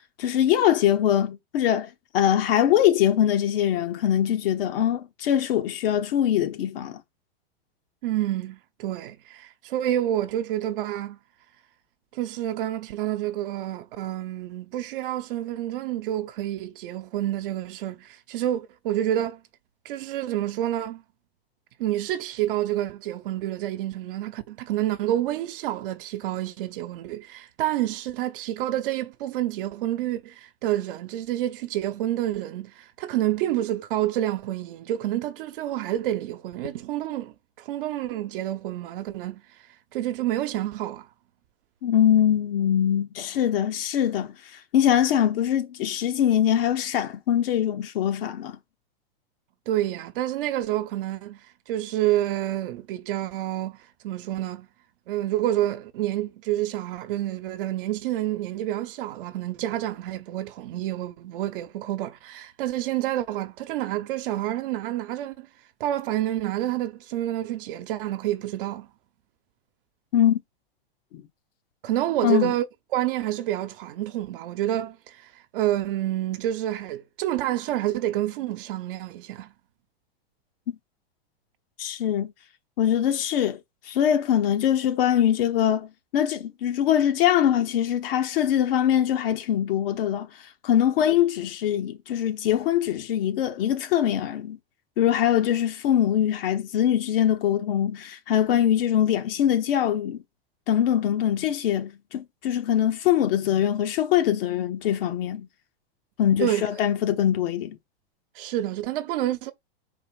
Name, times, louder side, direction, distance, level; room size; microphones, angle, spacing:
voice 1, 0.2-7.0 41.8-48.6 70.1-70.4 71.1-71.2 72.2-72.5 80.7-80.8 81.8-82.3 82.8-83.6 83.8-94.6 95.0-100.2 100.7-105.5 106.2-107.8, left 10 dB, 65° left, 1.1 m, -23 dB
voice 2, 8.0-11.2 12.1-19.4 19.8-21.0 21.8-39.4 39.9-41.1 49.7-51.4 51.7-54.7 55.1-65.5 65.8-68.9 71.8-72.7 72.9-79.5 106.4-106.6 108.3-109.5, right 13 dB, 60° right, 0.9 m, -28 dB
5.0 x 4.2 x 4.6 m
hypercardioid pair, 135°, 31 cm